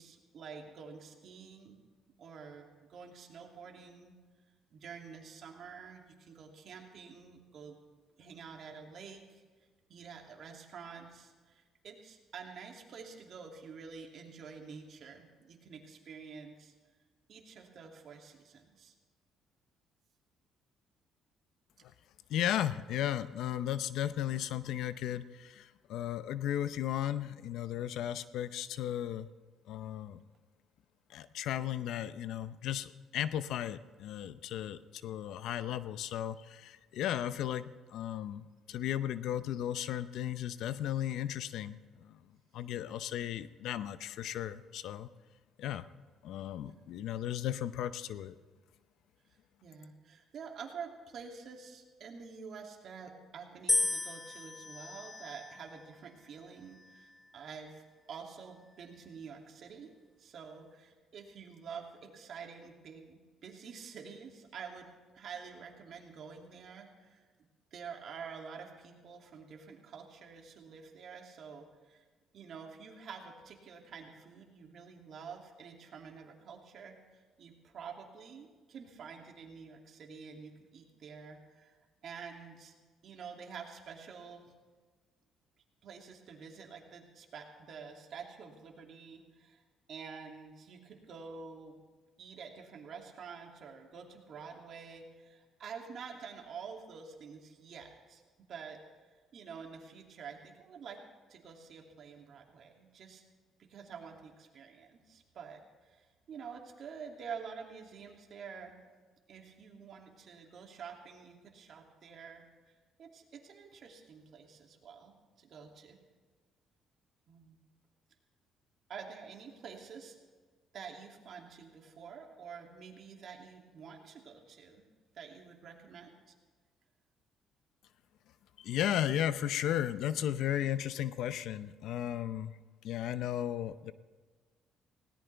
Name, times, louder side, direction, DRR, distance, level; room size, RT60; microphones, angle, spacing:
voice 1, 0.0-1.8 2.2-4.2 4.7-7.8 8.2-9.4 9.9-16.7 17.3-18.9 46.6-46.8 49.6-59.9 60.2-67.3 67.7-72.0 72.3-82.7 83.0-84.5 85.8-89.6 89.9-91.8 92.2-101.0 101.3-103.2 103.6-108.8 109.3-112.7 113.0-116.0 117.3-117.6 118.9-120.2 120.7-124.9 125.1-126.3, right 6 dB, 60° right, 1 dB, 2.6 m, -48 dB
voice 2, 22.3-29.3 29.7-30.3 31.1-42.2 42.5-45.1 45.6-45.9 46.2-48.3 128.6-132.6 132.8-133.9, left 11 dB, 75° left, 14 dB, 0.6 m, -35 dB
sound 1, 53.7-55.9 56.7-57.2, left 2 dB, 20° left, 0.7 m, -34 dB
19.0 x 18.0 x 3.4 m, 1.4 s
cardioid pair, 100°, 0 cm